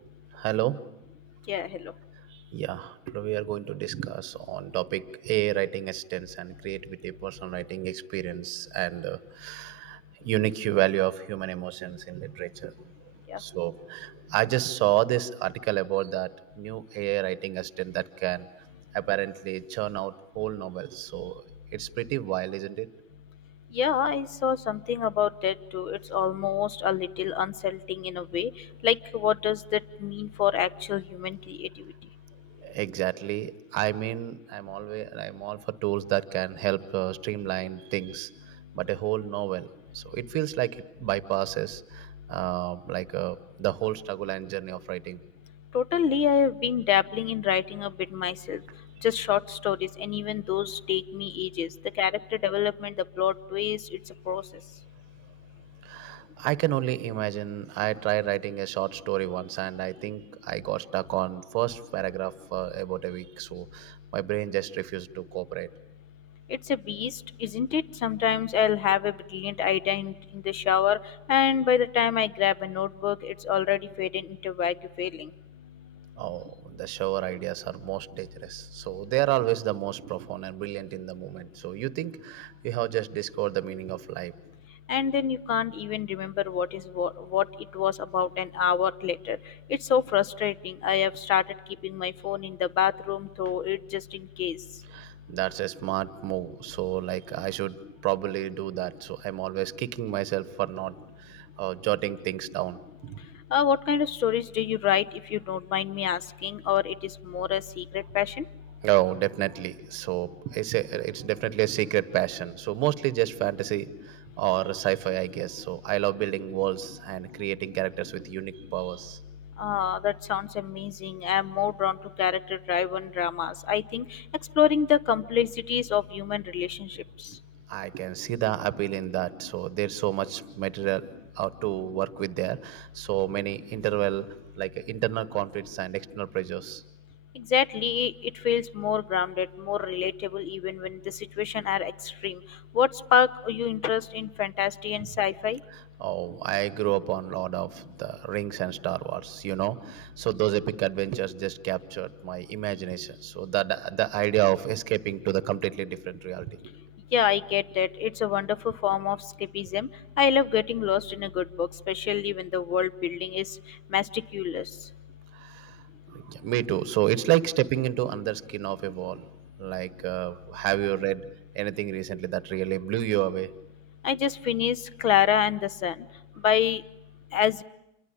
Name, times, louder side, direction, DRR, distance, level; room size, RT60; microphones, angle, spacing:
voice 1, 0.3-0.8 2.3-12.9 13.4-16.3 16.6-18.5 18.9-21.4 21.7-22.9 32.6-39.7 39.9-45.2 55.8-65.7 76.2-84.3 94.9-97.8 98.0-103.2 108.8-119.2 127.7-131.1 131.4-134.3 134.6-136.8 146.0-156.6 165.3-169.3 169.6-173.5, right 16 dB, 30° right, 17 dB, 1.0 m, -30 dB
voice 2, 23.7-28.5 28.8-31.7 45.7-48.6 49.0-51.7 52.0-52.1 52.4-53.8 54.3-54.4 66.7-67.1 67.4-70.1 70.4-71.0 71.3-75.1 84.9-87.4 87.7-89.4 89.9-91.4 91.8-94.0 94.4-94.6 103.5-105.0 105.3-106.9 107.3-108.4 119.6-124.0 124.6-126.9 137.4-138.1 138.4-141.0 141.4-141.9 142.2-142.4 142.7-145.6 157.1-158.5 158.8-159.2 159.5-159.9 160.2-163.4 163.9-164.0 164.3-164.6 174.0-174.8 175.0-175.9 176.4-176.8 177.3-177.6, left 9 dB, 80° left, 18 dB, 1.1 m, -26 dB
27.5 x 23.5 x 8.6 m, 0.85 s
supercardioid pair, 155°, 39 cm